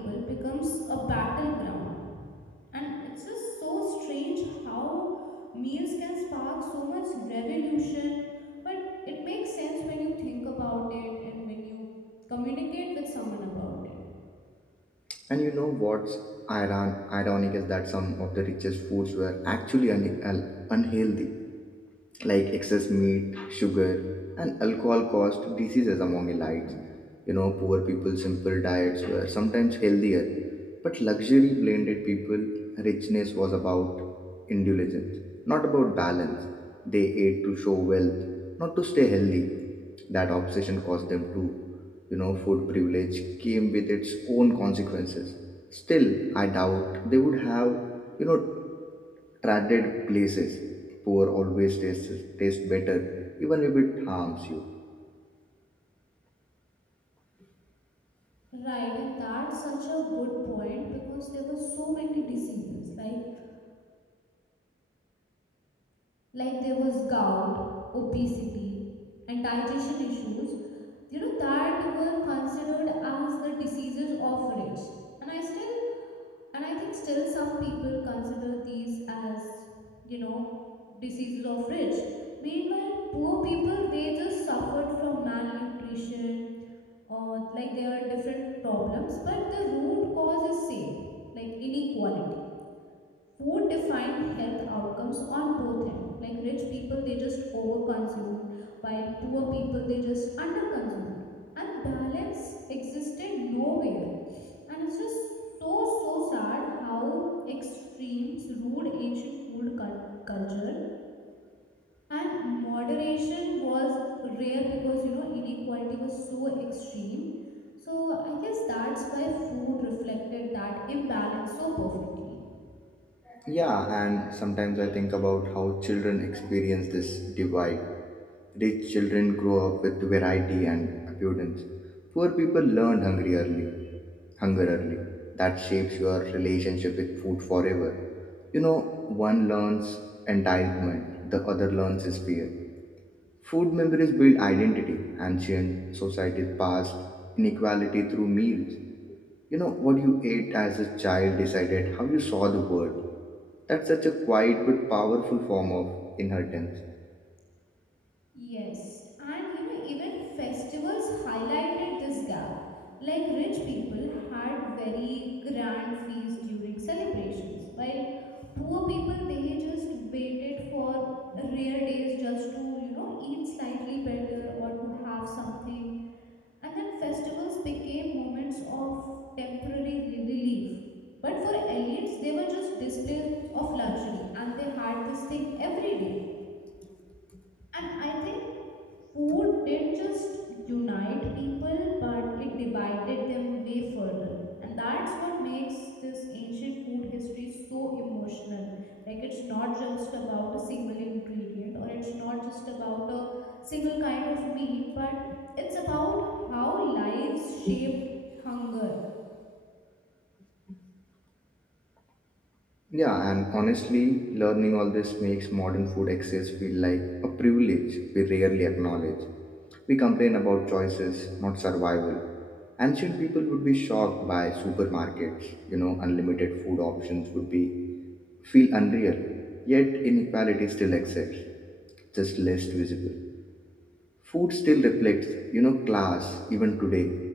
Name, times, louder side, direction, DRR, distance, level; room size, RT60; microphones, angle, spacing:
voice 1, 0.0-2.2 2.7-5.1 5.5-8.2 8.6-8.8 9.1-11.9 12.3-13.9 58.5-63.2 66.3-67.5 67.9-68.8 69.3-70.5 71.1-74.9 75.2-75.8 76.5-79.4 80.0-80.5 80.9-82.0 82.4-86.5 87.1-90.9 91.3-92.4 93.4-101.2 101.6-102.3 102.7-104.1 104.7-105.1 105.6-107.5 108.0-109.9 110.3-110.8 112.1-117.2 117.9-122.4 158.3-158.8 159.2-162.5 163.0-168.3 168.6-171.0 171.4-175.9 176.6-178.9 179.4-180.6 181.2-186.1 187.7-188.5 189.1-203.3 203.7-205.2 205.6-208.0 208.4-208.9, left 1 dB, 55° left, 1 dB, 7.7 m, -31 dB
voice 2, 15.1-16.2 16.5-21.3 22.2-24.1 24.4-26.9 27.3-30.3 30.8-32.5 32.8-33.9 34.5-35.1 35.5-36.4 36.9-38.2 38.6-39.5 40.1-41.5 42.1-45.3 45.7-47.8 48.2-48.5 49.4-50.6 51.1-53.1 53.4-54.6 123.3-127.8 128.6-131.6 132.2-133.7 134.4-135.0 135.4-138.0 138.5-140.0 140.3-142.5 143.5-146.9 147.4-148.7 149.5-153.0 153.7-155.9 156.2-156.7 207.7-207.8 210.7-210.8 212.9-219.2 219.9-222.2 222.8-227.7 228.4-229.2 229.7-231.4 232.1-233.2 234.3-237.2, equal, 10° left, 5 dB, 1.7 m, -26 dB
29.5 x 21.0 x 9.6 m, 2.1 s
head